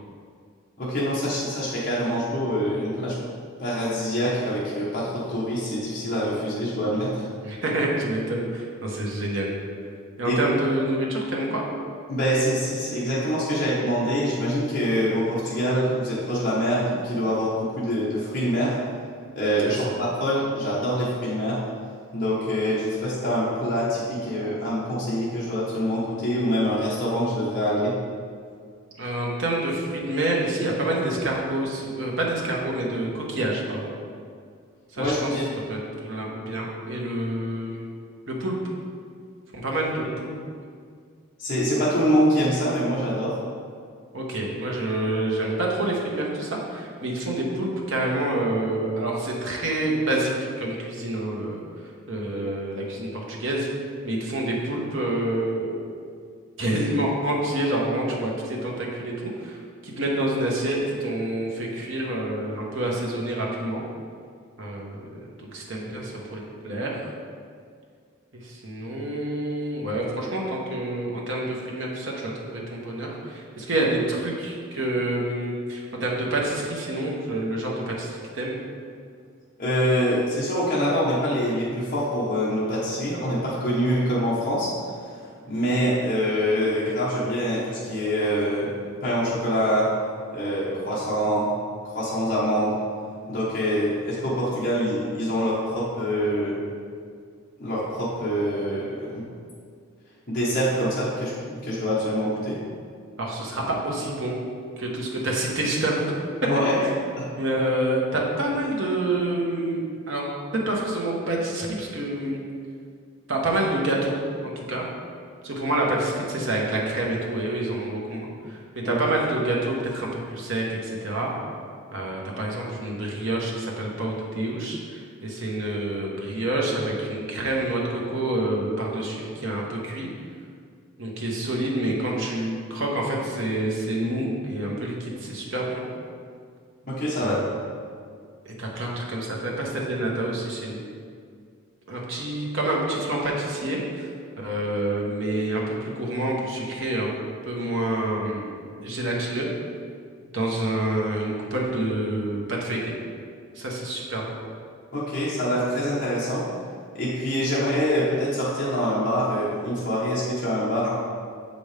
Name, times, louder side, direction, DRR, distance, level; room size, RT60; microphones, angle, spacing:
voice 1, 0.8-3.1 3.6-7.3 10.2-10.4 12.1-18.8 19.3-21.6 22.1-27.9 35.0-35.4 41.4-43.4 79.6-85.2 85.5-88.7 89.0-89.9 90.3-91.5 91.8-92.8 93.3-96.6 97.6-99.2 100.3-102.6 106.4-106.8 107.2-107.3 118.8-118.9 136.8-137.4 154.9-156.5 156.9-160.9, equal, 40° left, -9 dB, 1.2 m, -25 dB
voice 2, 7.4-9.5 10.2-11.6 19.6-19.7 28.9-33.9 34.9-35.4 35.7-37.9 38.3-38.6 39.5-40.4 44.1-51.6 52.1-53.7 54.0-55.9 56.6-63.8 64.6-67.1 68.3-78.6 103.2-104.4 104.8-106.1 106.8-106.9 107.4-112.4 113.3-114.2 114.4-114.9 115.4-121.3 121.9-130.1 131.0-135.8 137.2-137.4 138.4-140.8 141.9-147.1 147.5-148.5 148.8-149.5 150.3-152.9 153.5-154.3, right 1 dB, 65° right, -2 dB, 1.1 m, -27 dB
6.9 x 5.2 x 3.4 m, 2.1 s
head